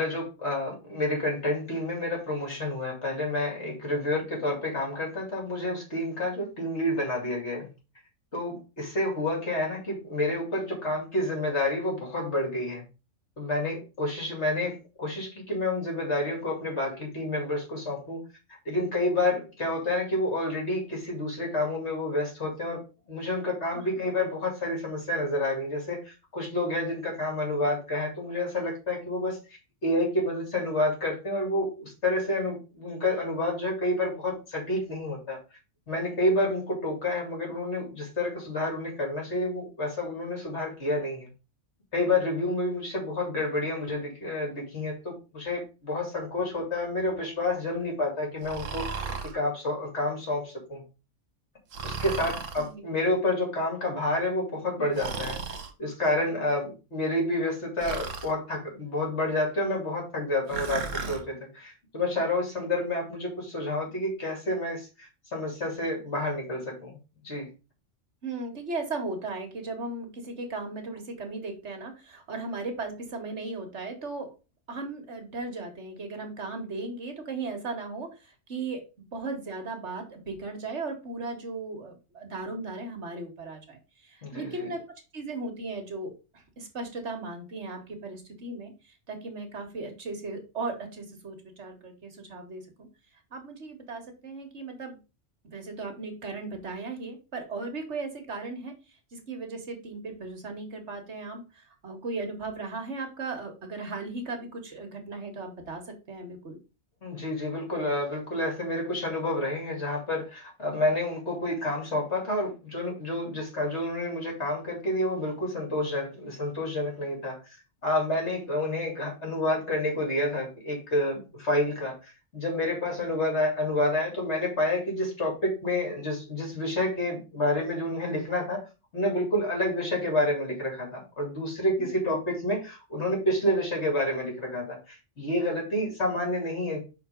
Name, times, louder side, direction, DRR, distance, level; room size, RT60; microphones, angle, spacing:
voice 1, 0.0-7.7 8.3-12.9 13.4-18.2 18.6-22.8 23.1-29.4 29.8-35.4 35.9-41.3 41.9-49.1 49.3-50.8 51.8-67.0 67.2-67.5 84.2-84.7 107.0-117.4 117.8-128.6 128.9-136.8, left 1 dB, 60° left, 0 dB, 2.9 m, -29 dB
Breathing, 48.4-49.4 51.7-52.7 55.0-55.7 57.8-58.3 60.5-61.2, right 5 dB, 85° right, 1.4 m, -34 dB
voice 2, 68.2-74.3 74.7-84.8 85.1-88.7 89.1-92.9 93.3-95.0 95.4-98.7 99.1-106.6 131.8-132.0, right 3 dB, 65° right, 5 dB, 1.8 m, -37 dB
5.7 x 4.3 x 5.1 m, 0.30 s
omnidirectional pair, 1.3 m